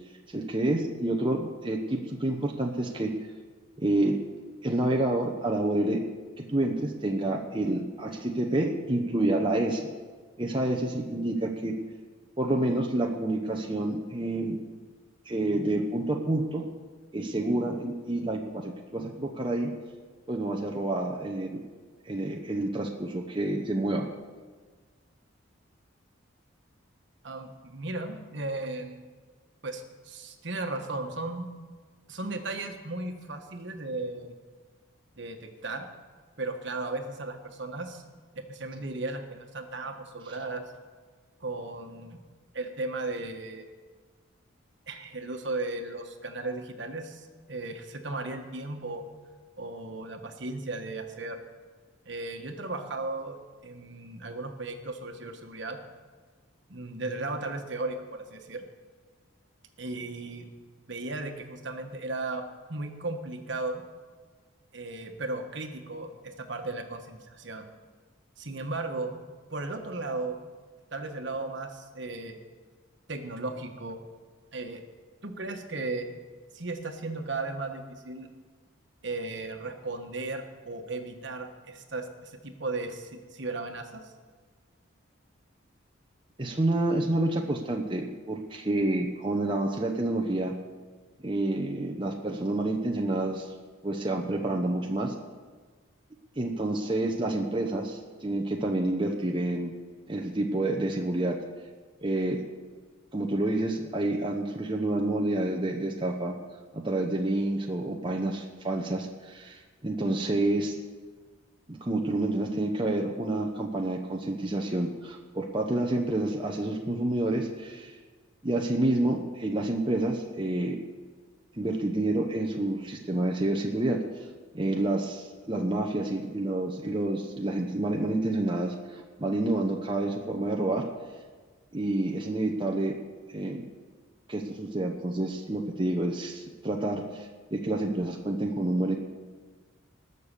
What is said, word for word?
es el que es. Y otro eh, tip súper importante es que eh, el navegador, a la U R L que tú entres, tenga el H T T P incluida la S. Esa S significa que por lo menos la comunicación eh, eh, de punto a punto es segura y la información que tú vas a colocar ahí pues no va a ser robada en el, en el, en el transcurso que se mueva. Uh, mira, eh, pues tienes razón, son, son detalles muy fáciles de, de detectar, pero claro, a veces a las personas, especialmente diría las que no están tan acostumbradas con el tema de el uso de los canales digitales, eh, se tomaría el tiempo o la paciencia de hacer. Eh, yo he trabajado en algunos proyectos sobre ciberseguridad, desde el lado tal vez teórico, por así decir, y veía de que justamente era muy complicado, eh, pero crítico, esta parte de la concientización. Sin embargo, por el otro lado, tal vez el lado más eh, tecnológico, eh, ¿tú crees que sí está siendo cada vez más difícil eh, responder o evitar estas, este tipo de ciberamenazas? Es una, es una lucha constante, porque con el avance de la tecnología, eh, las personas malintencionadas pues, se van preparando mucho más. Entonces las empresas tienen que también invertir en, en ese tipo de, de seguridad. Eh, como tú lo dices, hay, han surgido nuevas modalidades de, de estafa a través de links o, o páginas falsas. Entonces, como tú lo mencionas, tiene que haber una campaña de concientización por parte de las empresas hacia sus consumidores y asimismo eh, las empresas eh, invertir dinero en su sistema de ciberseguridad. Eh, las, las mafias y, y, los, y los, las gentes mal, malintencionadas van innovando cada vez su forma de robar y es inevitable eh, que esto suceda. Entonces, lo que te digo es tratar de que las empresas cuenten con un buen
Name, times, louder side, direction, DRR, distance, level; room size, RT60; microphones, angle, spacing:
voice 1, 0.3-3.1 3.8-4.2 4.6-6.0 6.4-9.9 10.4-11.8 12.4-14.6 15.2-16.6 17.1-19.7 20.3-21.6 22.0-24.1 86.4-90.5 91.2-93.5 93.8-95.2 96.4-99.7 100.1-101.4 102.0-102.4 103.1-106.3 106.7-110.7 111.7-118.0 118.4-120.8 121.5-124.0 124.5-130.9 131.7-133.0 133.3-133.7 134.3-139.0, right 1 dB, 25° right, 1 dB, 0.9 m, -28 dB
voice 2, 27.2-29.0 29.6-31.4 32.1-34.3 35.2-35.9 36.4-38.0 38.3-40.6 41.4-42.2 42.5-43.7 44.9-49.0 49.6-51.4 52.1-53.4 53.6-55.8 56.7-58.6 59.8-60.5 60.9-62.4 62.7-63.8 64.7-67.7 68.4-69.1 69.5-70.4 70.9-72.4 73.1-74.0 74.5-74.8 75.2-76.1 76.5-78.3 79.0-84.0, right 2 dB, 60° right, 5 dB, 1.4 m, -36 dB
20.0 x 6.8 x 6.8 m, 1.5 s
head